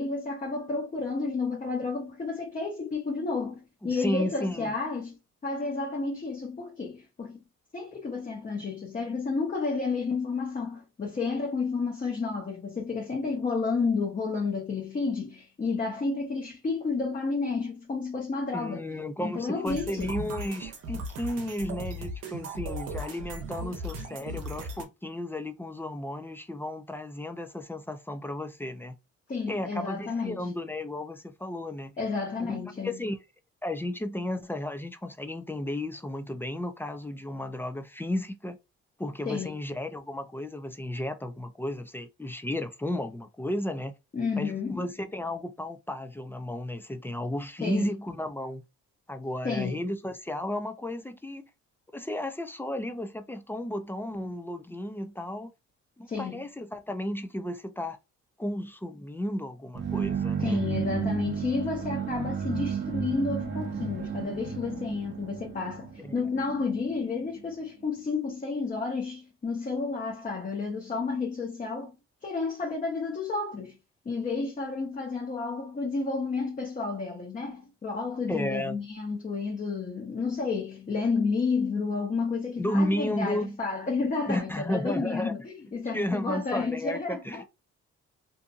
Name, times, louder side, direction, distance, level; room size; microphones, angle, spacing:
voice 1, 0.0-7.4 7.7-18.8 19.2-20.1 29.3-30.4 32.0-32.9 39.3-39.5 44.1-44.9 47.6-47.9 49.4-49.8 56.1-56.4 60.4-72.0 72.2-73.7 74.0-87.4, left 4 dB, 25° left, 0.7 m, -31 dB
voice 2, 3.8-4.7 18.5-29.0 29.5-32.0 32.4-33.2 33.6-38.6 39.0-43.9 44.4-48.6 49.1-51.5 51.9-55.5 56.0-58.0 58.4-60.6 66.0-66.1 78.3-78.8 82.6-83.6 84.3-85.3 85.9-87.4, left 1 dB, 10° left, 0.3 m, -33 dB
sound 1, 19.7-24.8, right 1 dB, 90° right, 0.8 m, -37 dB
sound 2, 59.7-67.5, right 7 dB, 35° right, 0.6 m, -33 dB
2.6 x 2.5 x 2.4 m
cardioid pair, 90°, 30 cm